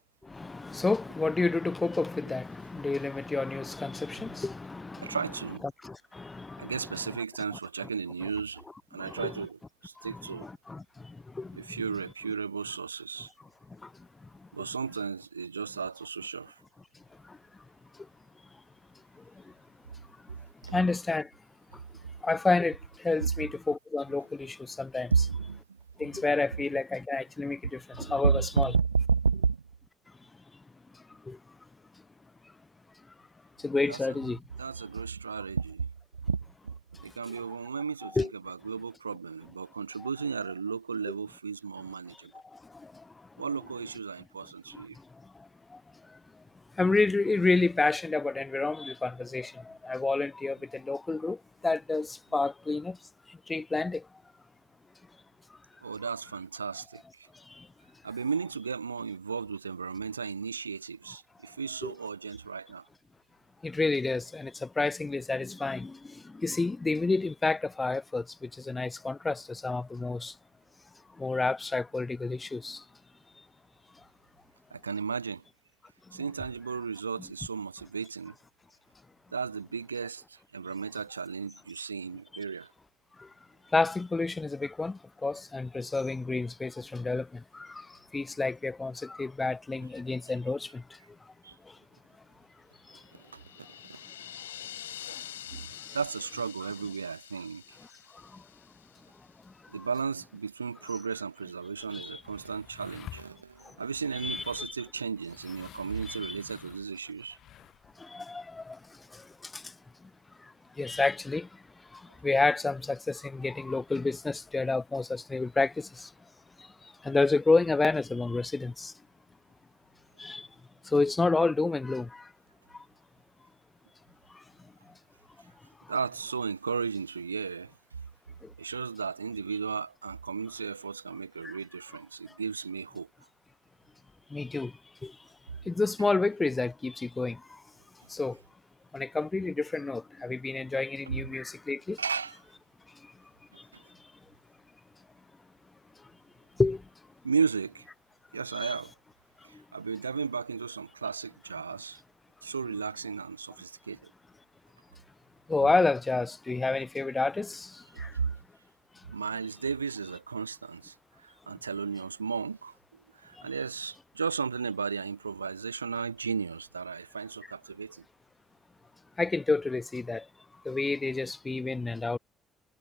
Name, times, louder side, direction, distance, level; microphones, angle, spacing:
voice 1, 0.3-5.2 5.8-7.2 9.0-9.4 10.0-10.8 11.3-11.6 20.7-21.3 22.2-25.1 26.0-28.7 31.3-31.4 33.6-34.4 38.0-38.3 40.0-40.1 44.7-44.8 46.8-51.4 51.6-53.0 53.5-54.0 61.8-61.9 63.6-66.0 66.2-70.3 71.2-72.8 77.2-77.3 83.7-87.3 87.5-87.8 88.1-90.8 99.8-99.9 101.9-102.2 104.2-104.7 106.1-106.4 108.0-108.8 109.5-109.6 110.8-111.5 112.2-116.1 117.0-118.9 120.2-120.5 120.9-122.2 131.4-131.5 134.3-134.7 135.0-135.1 135.7-137.4 138.1-138.4 138.9-142.0 146.6-146.8 148.5-148.7 155.5-157.7 158.0-158.1 169.2-170.2 170.6-172.2, left 3 dB, 20° left, 1.4 m, -29 dB
voice 2, 5.0-5.6 6.6-8.6 8.9-10.5 11.6-13.3 14.5-16.6 20.3-20.4 23.2-23.3 25.1-25.8 28.0-29.6 33.9-34.0 34.6-35.9 36.3-36.7 37.0-42.3 43.4-45.0 55.8-57.3 58.0-62.8 74.7-75.4 76.1-78.3 79.3-82.7 91.4-91.5 93.1-94.0 95.9-97.8 99.7-107.4 125.9-127.7 128.6-133.1 141.1-141.2 142.0-142.4 143.7-143.8 147.2-147.9 148.3-148.9 149.4-152.0 152.4-154.1 157.9-158.3 159.1-160.9 161.2-168.0, right 5 dB, 85° right, 1.0 m, -34 dB
sound 1, 93.0-99.2, left 11 dB, 80° left, 5.5 m, -46 dB
sound 2, 101.6-107.9, left 12 dB, 55° left, 4.0 m, -51 dB
figure-of-eight pair, 50°, 0 cm